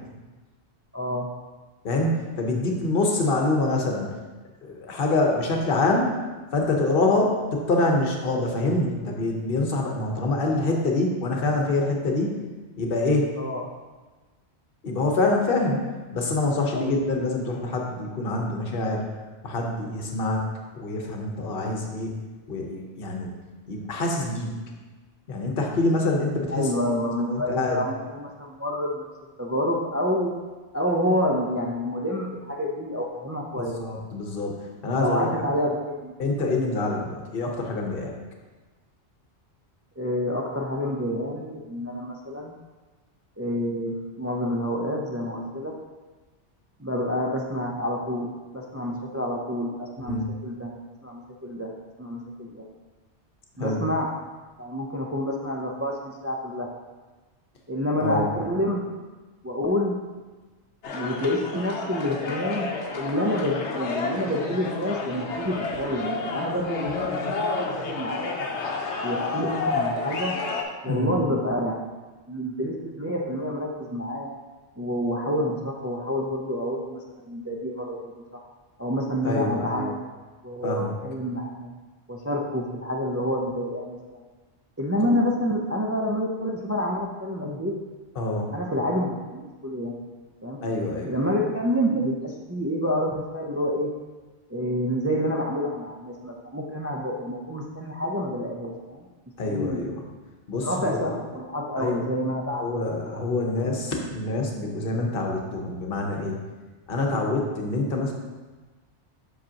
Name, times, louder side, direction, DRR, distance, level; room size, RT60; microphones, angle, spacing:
voice 1, 0.9-1.3 13.4-13.7 16.7-17.0 26.5-29.1 29.4-30.3 30.7-33.8 35.0-36.2 40.0-42.5 43.4-45.7 46.8-50.7 51.0-51.7 52.0-52.6 53.6-54.1 54.6-56.7 57.7-59.0 59.4-60.0 60.9-62.7 63.0-68.3 69.0-70.3 70.8-71.9 72.3-74.3 74.8-78.5 78.8-79.9 80.4-81.7 82.1-84.2 84.8-87.8 88.5-89.9 90.4-90.6 91.1-93.9 94.5-99.1 99.5-99.8 100.6-102.7 103.3-103.5, equal, 20° right, -1 dB, 0.4 m, -28 dB
voice 2, 1.8-4.1 4.6-6.1 6.5-12.3 12.8-13.3 14.8-15.8 16.1-19.1 19.4-20.5 20.7-22.1 22.5-23.3 23.7-24.6 25.3-26.7 27.3-27.8 33.5-34.6 34.8-35.3 36.2-38.1 50.0-50.3 53.6-53.8 58.0-58.4 70.9-71.1 79.2-79.9 80.6-80.9 88.2-88.5 90.6-91.1 99.4-100.0 100.5-101.1 101.8-102.1 102.6-106.4 106.9-108.1, left 2 dB, 55° left, 1 dB, 1.1 m, -25 dB
sound 1, 60.8-70.6, left 3 dB, 80° left, 1.0 m, -30 dB
7.7 x 5.9 x 2.8 m, 1.3 s
omnidirectional pair, 1.2 m